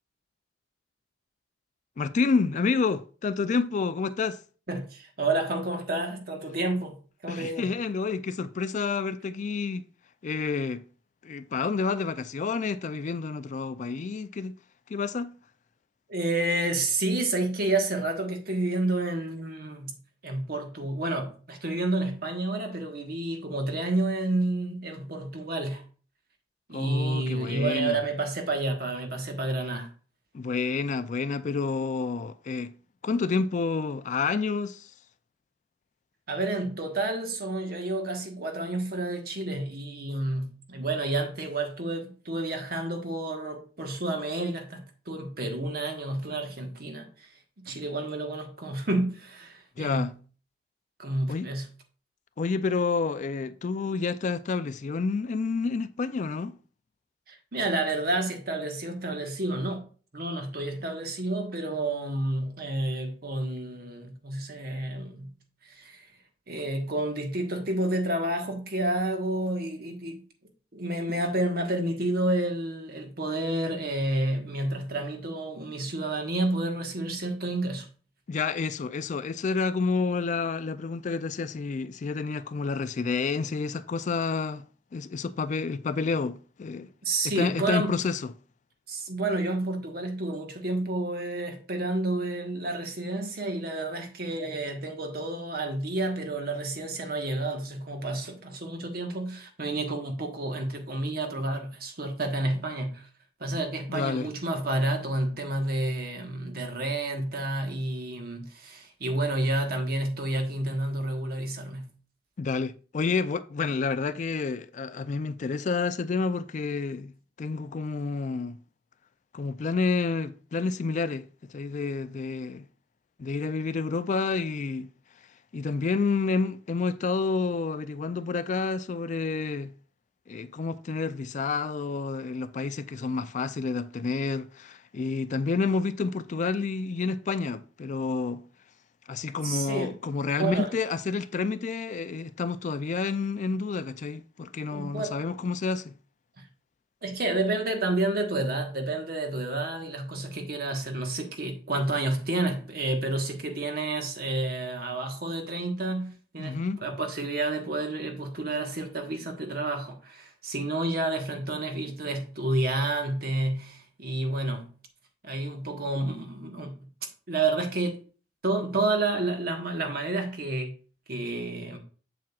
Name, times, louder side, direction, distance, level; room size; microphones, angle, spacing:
voice 1, 2.0-4.4 7.3-9.8 10.2-10.8 11.2-14.6 14.9-15.3 26.7-28.0 30.3-32.8 33.0-34.9 49.8-50.1 51.3-51.5 52.4-56.6 78.3-84.6 84.9-86.9 87.4-88.3 103.9-104.3 112.4-117.1 117.4-118.6 119.3-121.3 121.5-122.6 123.2-124.9 125.5-129.7 130.3-138.4 139.1-145.9 156.4-156.8, left 4 dB, 45° left, 0.4 m, -29 dB
voice 2, 4.7-7.0 7.2-7.7 16.1-19.9 20.2-25.8 26.7-29.9 36.3-47.3 47.6-50.2 51.0-51.7 57.3-59.9 60.1-65.3 65.7-66.1 66.5-70.2 70.7-77.9 87.0-88.0 88.9-103.1 103.4-111.9 139.4-139.9 140.4-140.7 144.7-145.2 147.0-164.7 165.2-166.8 167.3-168.0 168.4-170.7 171.1-171.8, right 2 dB, 60° right, 1.3 m, -30 dB
7.4 x 7.1 x 2.4 m
head